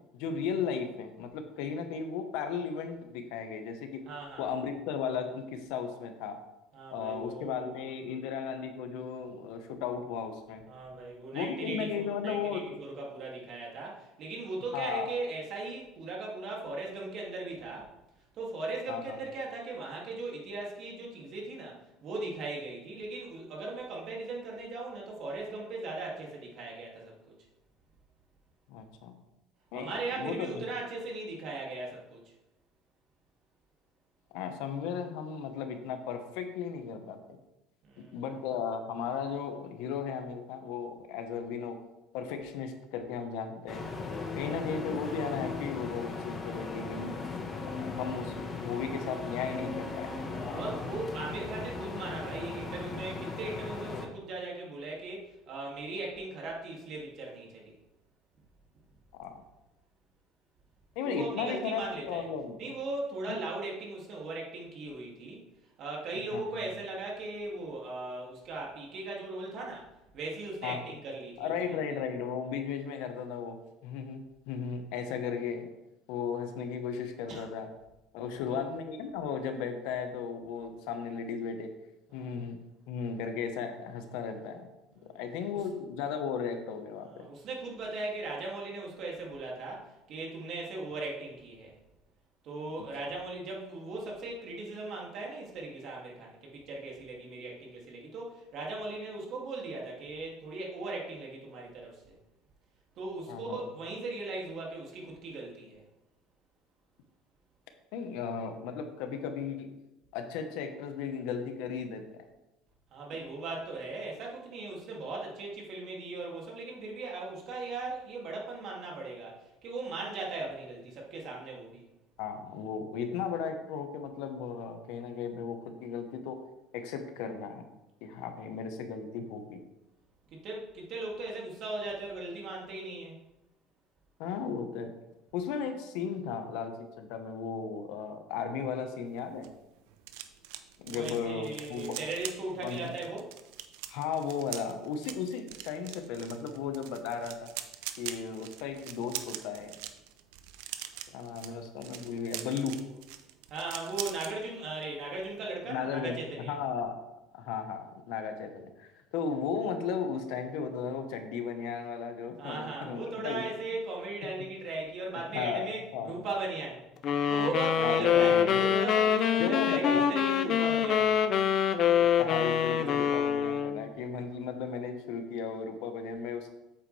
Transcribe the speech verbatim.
जो real life है, मतलब कहीं ना कहीं वो पैरेलल इवेंट दिखाए गए, जैसे कि हाँ वो हाँ अमृतसर वाला किस्सा उसमें था। हाँ भाई अ, वो उसके बाद में इंदिरा गांधी को जो शूट आउट हुआ उसमें, हाँ भाई वो वो कहीं ना कहीं नाइनटीन एटी फोर, पे मतलब नाइनटीन एटी वो। फोर का पूरा दिखाया था। लेकिन वो तो क्या है कि हाँ ऐसा ही पूरा का पूरा फॉरेस्ट गम के अंदर भी था। तो फॉरेस्ट हाँ गम के हाँ अंदर क्या था कि वहाँ के जो इतिहास की जो चीज़ें थी ना वो दिखाई गई थी। लेकिन अगर मैं कंपैरिजन करने जाऊँ ना तो फॉरेस्ट गम पे ज़्यादा अच्छे से दिखाया गया था सब कुछ। अच्छा। हमारे नहीं यहाँ वो फिर भी तो उतना अच्छे से नहीं दिखाया गया सब कुछ। हाँ, समवेयर हम मतलब इतना परफेक्टली नहीं कर पाते, हम्म, बट हमारा जो हीरो है आमिर खान, वो एज वेल भी नो परफेक्शनिस्ट करके हम जानते हैं। कहीं ना कहीं तो वो भी हमें हैप्पी हो गया उस चीज़ को देख के, हम उस मूवी के साथ न्याय नहीं कर पाए। और वो आमिर खान ने खुद माना भाई एक इंटरव्यू में, कितने इंटरव्यू में उसने खुद जा जाके बोला है कि अ, मेरी एक्टिंग खराब थी इसलिए पिक्चर नहीं चली। हाँ नहीं, तो मतलब वो अपनी इतना भी गलती मान खराब लेता है। प्रॉब्लम। नहीं वो थोड़ा लाउड एक्टिंग उसने ओवर एक्टिंग की हुई थी। अ, कई लोगों को हाँ ऐसा लगा कि वो अ, उसका पीके का जो रोल था ना वैसी उसने हाँ एक्टिंग कर ली थी राइट उसमें। राइट राइट, वो बीच बीच में करता था वो ऐसा करके, वो हंसने की कोशिश करता था। वो शुरुआत में किया ना, वो जब बैठता है तो वो सामने लेडीज बैठे हम्म हम्म करके ऐसा हंसता रहता है। आई थिंक वो उस ज्यादा वो रिएक्ट हो गया वहाँ पे। हाँ, उसने खुद बताया कि राजा मौली ने उसको ऐसे बोला था कि तुमने ऐसे ओवर एक्टिंग की है। तो अच्छा। राजा मौली जब वो सबसे क्रिटिसिज्म मांगता है ना इस तरीके से आमिर खान कि पिक्चर कैसी लगी, मेरी एक्टिंग कैसी लगी, तो राजा मौली ने उसको बोल दिया था कि थोड़ी ओवर एक्टिंग लगी तुम्हारी तरफ से। तो हाँ उसको हाँ वहीं से रियलाइज हुआ कि उसकी खुद की गलती है। नहीं अ, मतलब कभी कभी अच्छे अच्छे एक्टर्स भी गलती कर ही देते हैं। हाँ भाई वो बात तो है, ऐसा कुछ नहीं है, उसने बहुत अच्छी अच्छी फिल्में दी और वो सब, लेकिन फिर भी आ- उसका यार ये बड़प्पन मानना पड़ेगा कि वो मान जाता है अपनी गलती सबके सामने वो भी। हाँ वो इतना बड़ा एक्टर होके मतलब अ, कहीं ना कहीं पे वो खुद की गलती तो एक्सेप्ट कर रहा है कि हाँ भाई मेरे से गलती होगी। कितने कितने लोग तो ऐसे गुस्सा हो जाते हैं और गलती मानते ही नहीं है। हाँ वो होता है। उसमें ना एक सीन था लाल सिंह चड्ढा में, वो आर्मी वाला सीन याद है, वो जब ऐसे अ, वो टेररिस्ट को उठा के लाता है वो। हाँ वो वाला, उसी उसी टाइम से पहले मतलब वो जब बता रहा था कि उसका एक दोस्त होता है, क्या नाम है उसका, मैं भूल गया, बल्लू। हाँ वो नागार्जुन, अरे नागार्जुन का लड़का नागा नागार्जुन, चैतन्य। हाँ हाँ हाँ नागा चैतन्य। तो वो मतलब उस टाइम पे होता था वो चड्डी बनियान वाला जो हाँ हाँ वो थोड़ा ऐसे कॉमेडी डालने की ट्राई की और बाद में एंड हाँ में हाँ रूपा बनियान, तो वो बहुत फनी लगता है, हाँ, वो थोड़ा सा ऑडियंस को जब लगता है कि इस तरीके से रूपा बनियान है। हाँ इस तरीके से रूपा बनियान बना कि मतलब मतलब मैंने शुरू किया वो रूपा बनियान में, उस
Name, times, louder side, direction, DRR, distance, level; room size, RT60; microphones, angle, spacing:
voice 1, 0.1-4.0 4.4-6.4 6.9-10.6 11.3-12.6 14.7-15.1 18.9-19.2 28.7-29.1 29.7-30.6 34.3-37.4 38.0-41.8 42.1-43.8 44.3-47.1 47.7-50.1 59.1-59.4 60.9-62.6 63.3-63.4 66.3-66.7 70.6-70.8 71.4-73.6 73.8-75.7 76.1-77.7 78.1-81.7 82.1-84.7 85.1-87.1 103.3-103.6 107.9-109.7 110.1-112.2 122.2-126.4 126.7-127.7 128.0-129.6 134.2-134.9 135.3-139.5 140.8-142.0 142.6-142.9 143.9-147.5 148.0-149.7 151.1-152.8 155.6-156.1 156.5-156.9 157.3-163.4 164.4-164.5 165.3-166.1 167.8-168.6 169.4-170.0 172.2-176.5, left 6 dB, 75° left, 7 dB, 1.2 m, -35 dB
voice 2, 4.1-4.4 6.7-7.7 8.1-8.2 10.7-11.9 12.2-17.9 18.3-27.1 29.7-32.2 37.8-38.2 50.5-57.7 61.0-62.3 62.6-65.4 65.8-69.9 70.1-71.8 77.3-77.5 78.2-78.6 82.1-82.3 85.0-85.2 87.0-91.7 92.4-102.2 103.0-105.8 112.9-121.8 130.3-133.2 140.9-143.3 153.5-156.5 162.4-166.8 167.3-171.3, right 2 dB, 50° right, -2 dB, 2.5 m, -38 dB
sound 1, 43.7-54.1, left 3 dB, 25° left, 1.3 m, -37 dB
sound 2, 139.1-154.3 154.7-154.9 155.2-155.5, right 12 dB, 85° right, 0.6 m, -43 dB
sound 3, 167.0-173.8, left 8 dB, 45° left, 0.6 m, -25 dB
8.5 x 7.8 x 3.4 m, 0.95 s
cardioid pair, 125°, 0 cm